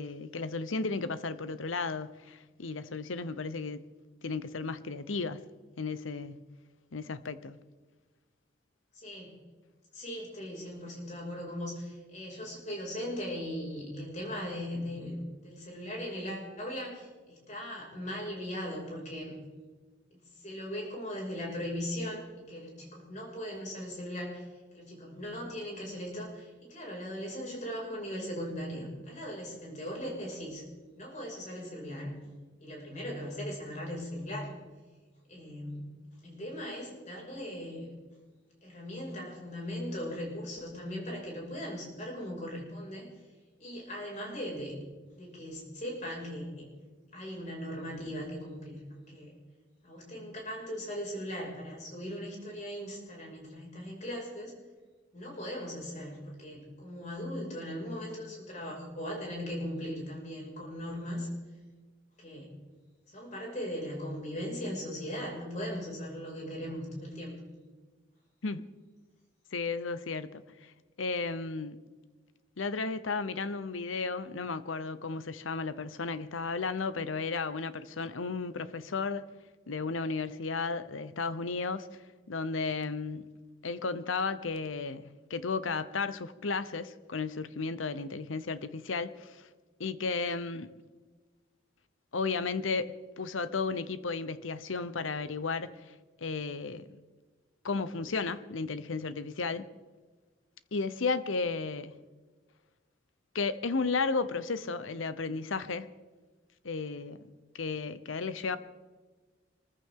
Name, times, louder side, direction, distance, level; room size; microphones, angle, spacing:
voice 1, 0.0-3.8 4.2-5.4 5.8-6.4 6.9-7.5 68.4-68.7 69.5-70.7 71.0-71.8 72.6-79.3 79.7-82.0 82.3-83.3 83.6-85.0 85.3-89.5 89.8-90.7 92.1-95.7 96.2-96.9 97.6-99.7 100.7-102.0 103.3-105.9 106.6-107.2 107.5-108.6, left 4 dB, 85° left, 0.8 m, -34 dB
voice 2, 8.9-9.3 9.9-19.3 20.1-24.5 24.7-30.6 31.0-32.1 32.6-34.5 35.3-35.8 36.2-37.9 38.6-43.1 43.6-44.8 45.2-46.7 47.1-49.3 49.8-54.6 55.1-61.3 62.2-62.5 63.1-67.4, equal, 40° left, 5.8 m, -39 dB
25.0 x 14.5 x 3.7 m
head